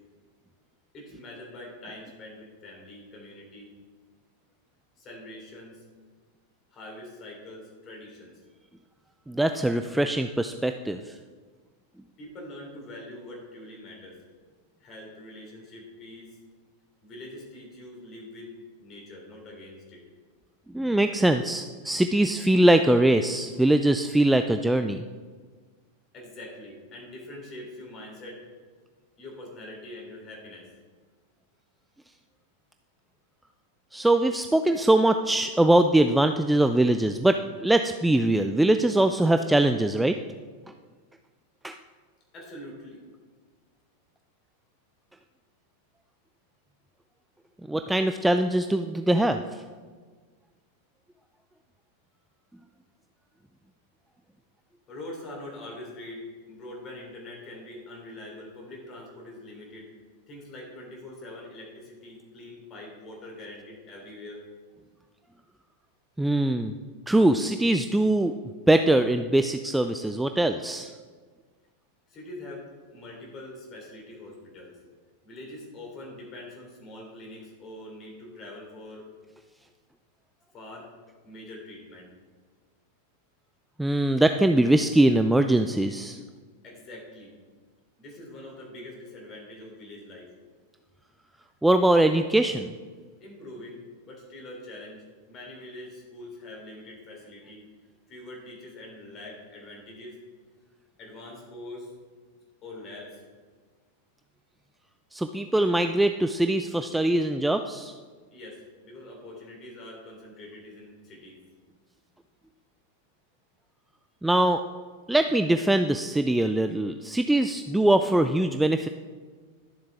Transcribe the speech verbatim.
It's measured by time spent with family, community, celebrations, harvest cycles, traditions. That's a refreshing perspective. People learn to value what truly matters: health, relationship, peace. Villages teach you live with nature, not against it. Hmm, makes sense. Cities feel like a race, villages feel like a journey. Exactly. And different shapes your mindset, your personality, and your happiness. So, we've spoken so much about the advantages of villages, but let's be real. Villages also have challenges, right? Absolutely. What kind of challenges do, do they have? Roads are not always great. Broadband internet can be unreliable. Public transport is limited. Things like twenty-four seven electricity, clean pipe, water guaranteed everywhere. Hmm. True, cities do better in basic services. What else? Cities have multiple specialty hospitals. Villages often depends on small clinics or need to travel for far major treatment. Hmm, that can be risky in emergencies. Exactly. This is one of the biggest disadvantage of village life. What about education? Improving, but still a challenge. Many village schools have limited facility, fewer teachers and lack advantages, advanced course or labs. So people migrate to cities for studies and jobs? Yes, because opportunities are concentrated in cities. Now, let me defend the city a little. Cities do offer huge benefit.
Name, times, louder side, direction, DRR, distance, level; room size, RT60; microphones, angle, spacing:
voice 1, 0.9-3.7 5.0-5.8 6.7-8.4 12.2-14.2 14.8-16.4 17.0-18.5 18.8-20.0 26.1-28.4 29.2-30.7 42.3-43.0 54.9-59.9 60.3-64.4 72.1-74.8 75.2-79.1 80.5-80.9 81.2-82.1 86.6-87.3 88.0-90.3 93.2-97.6 98.1-100.2 101.0-101.9 102.6-103.2 108.3-111.4, left 1 dB, 30° left, -1 dB, 3.3 m, -43 dB
voice 2, 9.3-11.0 20.7-25.0 33.9-40.1 41.6-41.8 47.7-49.4 66.2-66.7 67.1-68.3 68.7-70.9 83.8-86.2 91.6-92.7 105.1-107.9 114.2-114.6 115.1-118.9, right 1 dB, 5° right, 8 dB, 0.4 m, -22 dB
12.5 x 7.4 x 3.5 m, 1.5 s
figure-of-eight pair, 90°, 0 cm